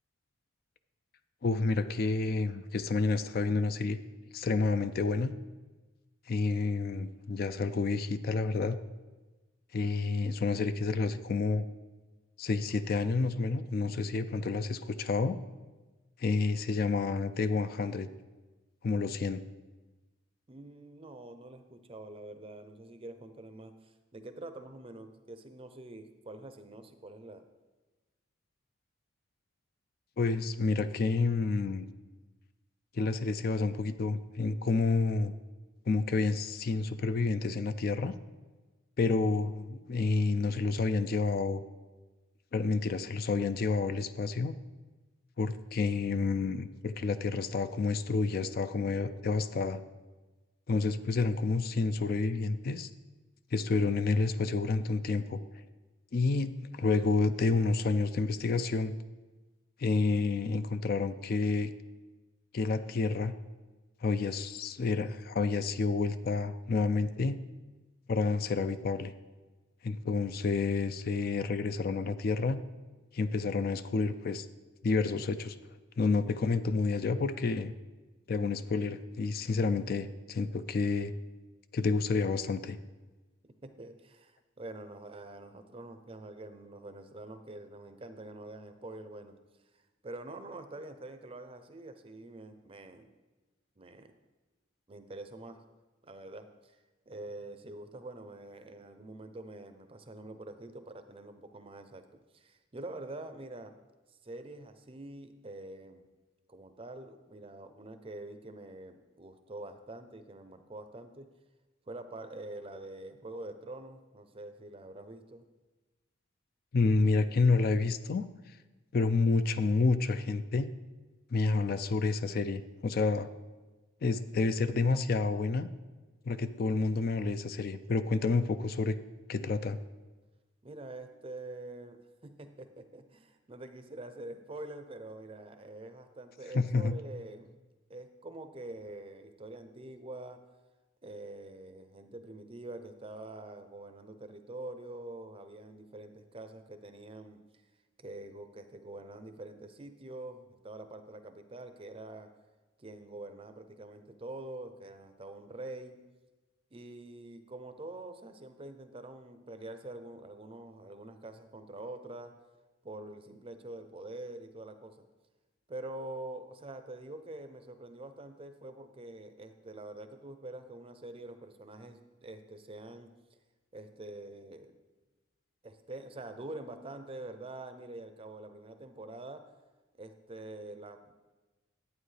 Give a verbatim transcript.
Uf, mira que, que esta mañana estaba viendo una serie extremadamente buena. eh, ya es algo viejita, la verdad. eh, es una serie que salió hace como seis siete años más o menos. No sé si de pronto la has escuchado. eh, se llama The cien, como los cien. Mm, no, no la he escuchado, la verdad. No sé si quieres contarme más. ¿De qué trata más o menos? ¿Qué sinopsis? ¿Cuál es la sinopsis? ¿Cuál es la...? Pues mira que, mm, que la serie se basa un poquito en cómo, como que habían cien supervivientes en la Tierra, pero eh, no se los habían llevado. Pero mentira, se los habían llevado al espacio porque, mm, porque la Tierra estaba como destruida, estaba como de- devastada. Entonces, pues eran como cien sobrevivientes que estuvieron en el espacio durante un tiempo. Y luego de unos años de investigación, eh, encontraron que, que la Tierra había, s- era- había sido vuelta nuevamente para ser habitable. Entonces eh, regresaron a la Tierra y empezaron a descubrir pues diversos hechos. No, no te comento muy allá porque te hago un spoiler y sinceramente siento que, que te gustaría bastante. Bueno, nos- a nosotros nos, nos- que los venezolanos que nos encanta que nos hagan spoiler, bueno. Pero no, no, está bien, está bien que lo hagas así, así me, me, me, me interesa más, la verdad. Eh, si gustas, bueno, me- en algún momento me, me pasas el nombre por escrito para tenerlo un poco más exacto. Yo la verdad, mira, series así eh, como tal, mira, una que vi que me gustó bastante y que me marcó bastante fue la, par- eh, la de Juego de Tronos, no sé si la habrás visto. Mm, Mira que no la he visto, pero mucha, mucha gente me habla sobre esa serie. O sea, es, debe ser demasiado buena para que todo el mundo me hable de esa serie. Pero cuéntame un poco sobre qué trata. Mira, este, no te quisiera hacer spoiler, pero mira, es bastante, es sobre, es como que historia antigua, eh, gente primitiva que estaba gobernando territorios, habían diferentes casas que tenían, que, go- que este, gobernaban diferentes sitios, estaba la parte de la capital, que era quien gobernaba prácticamente todo, que era- estaba un rey. Y como todo, o sea, siempre intentaron pelearse algún- algunos, algunas casas contra otras por el simple hecho del poder y toda la cosa. Pero, o sea, te digo que me sorprendió bastante fue porque, este, la verdad que tú esperas que en una serie los personajes, este, sean, este, este, o sea, duren bastante, ¿verdad? Mire, y al cabo de la primera temporada, este, la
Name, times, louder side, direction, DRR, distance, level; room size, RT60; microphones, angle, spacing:
voice 1, 1.4-4.0 4.3-5.3 6.3-8.8 9.7-11.6 12.4-15.4 16.2-18.1 18.8-19.4 30.2-31.9 32.9-35.3 35.9-38.1 39.0-41.6 42.5-44.6 45.4-49.8 50.7-52.9 53.5-55.4 56.1-58.9 59.8-61.7 62.5-63.3 64.0-67.4 68.1-69.1 69.8-72.6 73.1-74.5 74.8-75.6 76.0-77.7 78.3-81.1 81.7-82.8 116.7-118.2 118.9-120.7 121.3-123.3 124.0-125.7 126.3-129.0 129.3-129.8 136.5-136.9, left 4 dB, 45° left, 11 dB, 0.3 m, -29 dB
voice 2, 20.5-27.4 83.6-89.3 90.0-93.1 93.8-94.1 94.9-95.6 96.0-96.8 97.1-102.1 102.3-103.8 104.2-106.0 106.5-111.3 111.9-115.4 130.6-132.0 132.2-137.5 137.9-140.4 141.0-147.4 148.0-152.3 152.8-156.0 156.7-162.3 162.8-165.0 165.7-173.1 173.7-174.7 175.6-179.5 180.0-181.1, right 2 dB, 25° right, 8 dB, 0.5 m, -45 dB
11.0 x 8.7 x 3.3 m, 1.2 s
head